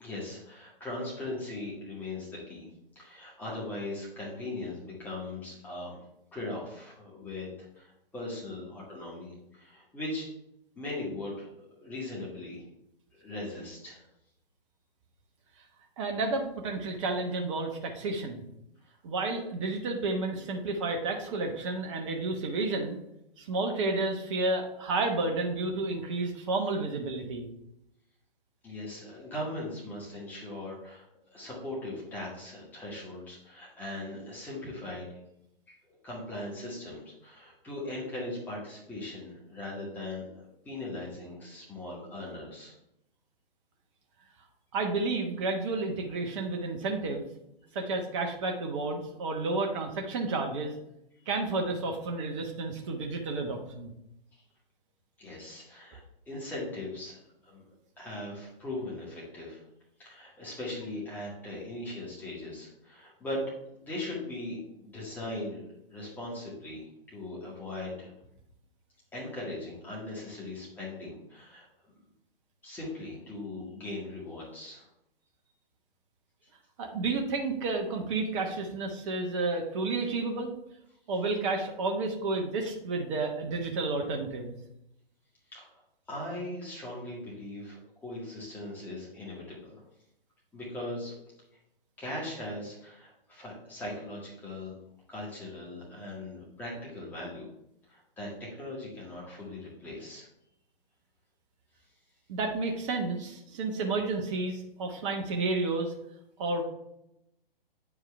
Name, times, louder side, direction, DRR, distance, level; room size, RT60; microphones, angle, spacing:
voice 1, 0.0-2.7 3.0-5.9 6.3-10.3 10.8-12.6 13.1-14.0 28.6-35.2 35.7-42.7 55.2-57.7 58.0-59.6 60.0-63.4 63.7-65.6 65.9-68.1 69.1-71.7 72.6-74.9 85.5-85.7 86.1-89.8 90.5-91.2 92.0-94.8 95.1-97.5 97.9-100.3, left 2 dB, 5° left, -6 dB, 1.8 m, -39 dB
voice 2, 16.0-18.4 19.0-23.0 23.5-27.5 44.7-47.3 47.7-50.7 51.3-53.9 76.8-80.5 81.1-84.5 102.3-105.9 106.4-106.6, right 3 dB, 30° right, 3 dB, 1.1 m, -31 dB
8.9 x 4.8 x 3.3 m, 0.81 s
figure-of-eight pair, 125°, 30 cm